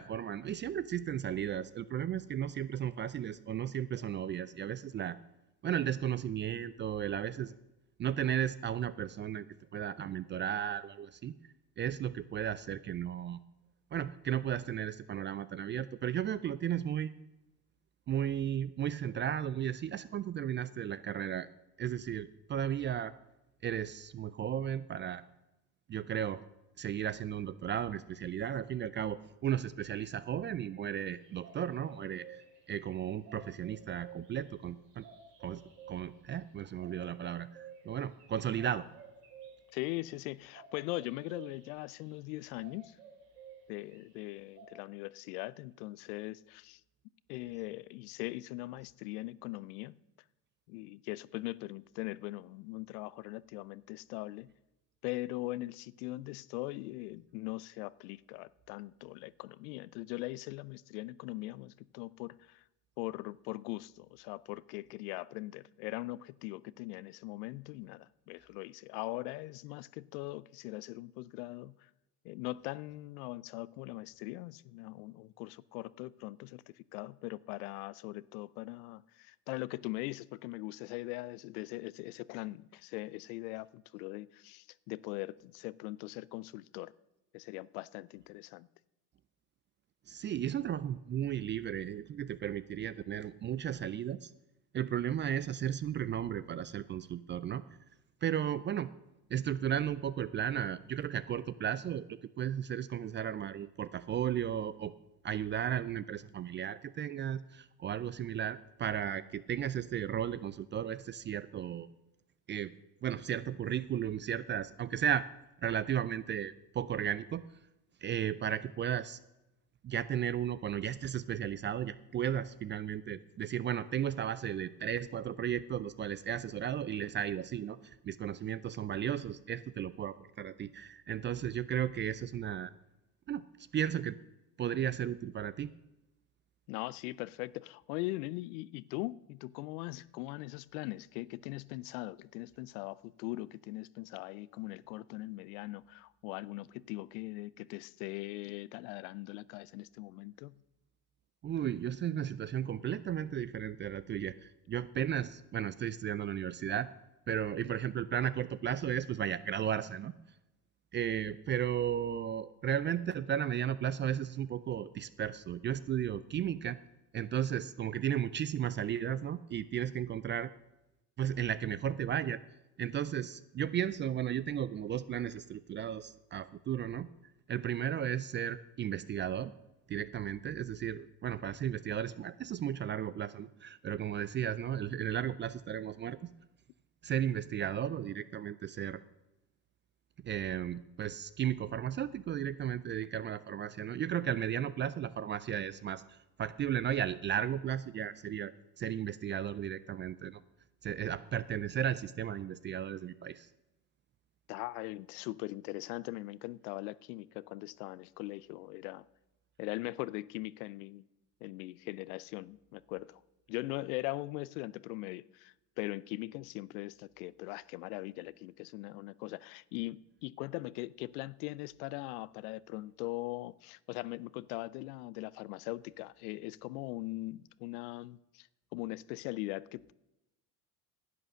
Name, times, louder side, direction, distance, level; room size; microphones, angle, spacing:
voice 1, 0.0-5.2 5.6-7.5 8.0-9.5 9.7-11.3 11.8-13.4 13.9-17.1 18.1-21.5 21.8-23.1 23.6-25.2 25.9-26.4 26.8-32.4 32.7-35.1 35.4-35.6 35.9-38.8 90.1-94.3 94.7-97.6 98.2-98.9 99.3-104.9 105.2-111.9 112.5-112.7 113.0-115.3 115.6-117.4 118.0-119.2 119.8-132.7 133.3-133.4 133.7-134.2 134.6-135.7 151.4-156.9 157.3-160.1 160.9-166.8 167.1-170.5 171.2-172.4 172.8-177.1 177.5-179.5 179.9-186.3 187.0-189.0 190.2-200.4 200.8-203.5, right 10 dB, 25° right, 0.3 m, -34 dB
sound 1, 31.1-44.7, right 6 dB, 90° right, 2.5 m, -54 dB
voice 2, 39.7-43.0 43.7-46.8 47.3-50.0 50.7-54.5 55.0-62.6 63.0-71.9 72.2-86.9 87.3-88.7 136.7-150.6 204.5-209.1 209.6-211.1 211.4-213.2 213.5-229.9, left 20 dB, 75° left, 0.6 m, -41 dB
11.0 x 8.9 x 6.4 m
hypercardioid pair, 80°, 47 cm